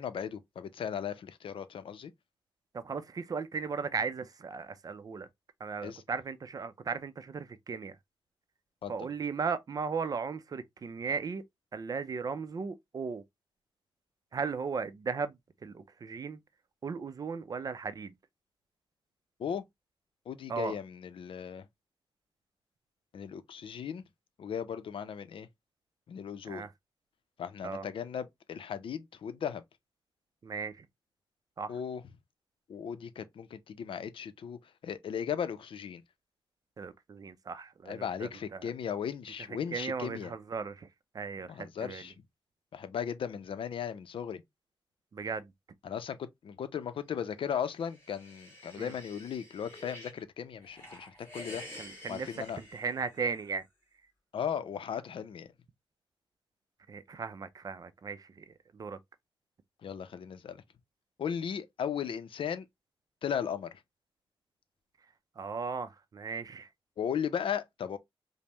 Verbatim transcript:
ابعده فبتسهل عليا في الاختيارات، فاهم قصدي؟ طب خلاص، في سؤال تاني برضك عايز أس... اساله لك. انا بس كنت عارف انت ش... كنت عارف انت شاطر في الكيمياء، اتفضل. فقول لي ما ما هو العنصر الكيميائي الذي رمزه O؟ هل هو الذهب، الاكسجين، الاوزون، ولا الحديد؟ او ودي اه. جايه من ال من الاكسجين، وجايه برضو معانا من ايه، من الاوزون. اه. فاحنا اه هنتجنب الحديد والذهب. ماشي، صح. او و دي كانت ممكن تيجي مع اتش اتنين. الإجابة الأكسجين. الاكسجين صح. عيب الراجل ده عليك في انت الكيمياء، انت ونش في ونش الكيمياء ما كيمياء. بتهزرش. ايوه، ما خدت بهزرش، بالي. بحبها جدا من زمان يعني من صغري. بجد. أنا أصلا كنت من كتر ما كنت بذاكرها أصلا كان كانوا دايما مم. يقولوا لي اللي هو كفاية مذاكرة كيمياء، مش أنت مش محتاج كل ده. كان كان وعارفين إن نفسك أنا تمتحنها تاني يعني. آه وحققت حلمي يعني. فاهمك فاهمك ماشي، دورك. يلا خليني أسألك. قول لي أول إنسان طلع القمر. اه ماشي. وقول لي بقى طب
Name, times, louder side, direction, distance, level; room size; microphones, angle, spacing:
voice 1, 0.0-2.1 5.8-6.0 8.8-8.9 19.4-19.6 20.3-21.7 23.1-24.0 24.4-25.5 26.1-26.7 27.4-29.6 31.7-32.0 32.7-36.0 37.9-40.3 41.5-42.1 42.7-44.4 45.8-51.6 52.1-52.6 54.3-55.5 59.8-60.6 61.2-62.7 63.2-63.7 67.0-68.0, left 8 dB, 75° left, 0.5 m, -36 dB
voice 2, 2.7-5.3 5.6-8.0 8.9-11.4 11.7-13.2 14.3-16.4 16.8-18.1 20.5-20.7 26.4-26.7 27.6-27.8 30.4-30.9 31.6-31.8 36.8-38.7 39.7-40.9 41.1-42.0 45.1-45.5 48.8-48.9 51.7-53.7 56.9-59.0 65.4-66.7, right 5 dB, 45° right, 0.4 m, -37 dB
sound 1, 47.5-50.2 50.6-53.5, left 1 dB, 25° left, 1.9 m, -50 dB
5.3 x 2.1 x 2.9 m
wide cardioid pair, 135°, 9 cm